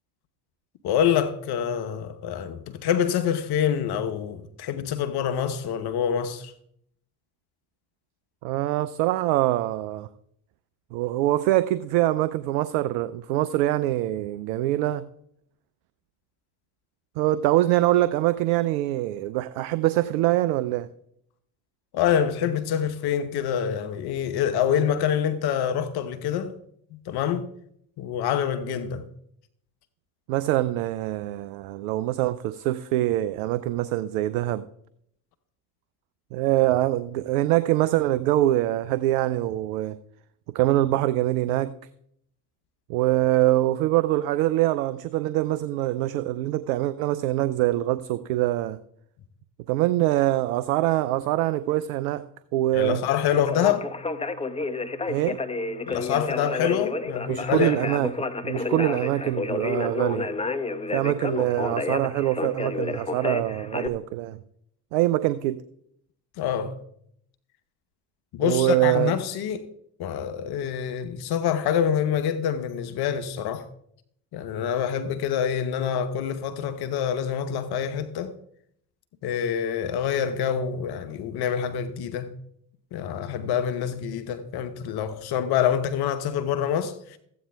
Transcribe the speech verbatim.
بقول لك آه، يعني انت بتحب تسافر فين او تحب تسافر برا مصر ولا جوه مصر؟ آه الصراحة، هو هو في أكيد في أماكن في مصر في مصر يعني جميلة. هو أنت عاوزني أنا أقول لك أماكن يعني بح- أحب أسافر لها يعني ولا إيه؟ اه يعني بتحب تسافر فين كده؟ يعني ايه إيه- او ايه المكان اللي انت رحت قبل كده؟ تمام، وعجبك جدا. مثلا آه، لو مثلا في الصيف في أماكن مثلا زي دهب. آه، هناك مثلا الجو هادي يعني و- وكمان البحر جميل هناك. و- وفي برضو الحاجات اللي هي الأنشطة اللي أنت مثلا نش- اللي أنت بتعملها مثلا هناك زي الغطس وكده. وكمان آه، أسعارها أسعارها يعني كويسة هناك و يعني الاسعار حلوه في Pour, pour دهب؟ s'enterrer quoi aussi, je sais pas, il n'y a pas إيه. des économies الاسعار à في faire dans دهب sa vie حلوه quoi. يعني مش كل بحاجه. Bon, الأماكن مش كل الأماكن aujourd'hui, بتبقى maintenant en غالية. Allemagne, vous في avez comme أماكن en France آه، d'ailleurs, أسعارها حلوة، في donc euh, le أماكن modèle français. أسعارها غالية وكده يعني. أي مكان كده. اه بص انا عن و نفسي آه، السفر حاجه مهمه جدا بالنسبه لي الصراحه. يعني انا بحب كده ايه ان انا كل فتره كده لازم اطلع في اي حته، إيه، أغير جو يعني وبنعمل حاجة جديدة. يعني أحب أقابل ناس جديدة، فهمت؟ لو خصوصا بقى لو أنت كمان هتسافر برا مصر،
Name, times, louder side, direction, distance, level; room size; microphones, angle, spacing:
voice 1, 0.8-6.5 21.9-26.5 26.9-27.5 28.0-29.0 52.7-53.9 55.9-57.7 66.4-66.7 68.3-69.6 70.0-73.6 74.3-78.3 79.2-82.3 82.9-87.2, left 8 dB, 60° left, 1.0 m, -26 dB
voice 2, 8.4-10.1 10.9-15.1 17.2-20.9 30.3-34.7 36.3-40.0 40.5-41.7 42.9-48.8 49.7-53.0 55.1-55.4 57.3-58.1 58.4-60.3 60.9-64.4 64.9-65.6 68.4-69.1, right 15 dB, 70° right, 0.6 m, -24 dB
Conversation, 53.4-63.9, left 3 dB, 15° left, 0.9 m, -30 dB
14.5 x 8.7 x 3.4 m
hypercardioid pair, 55°, 44 cm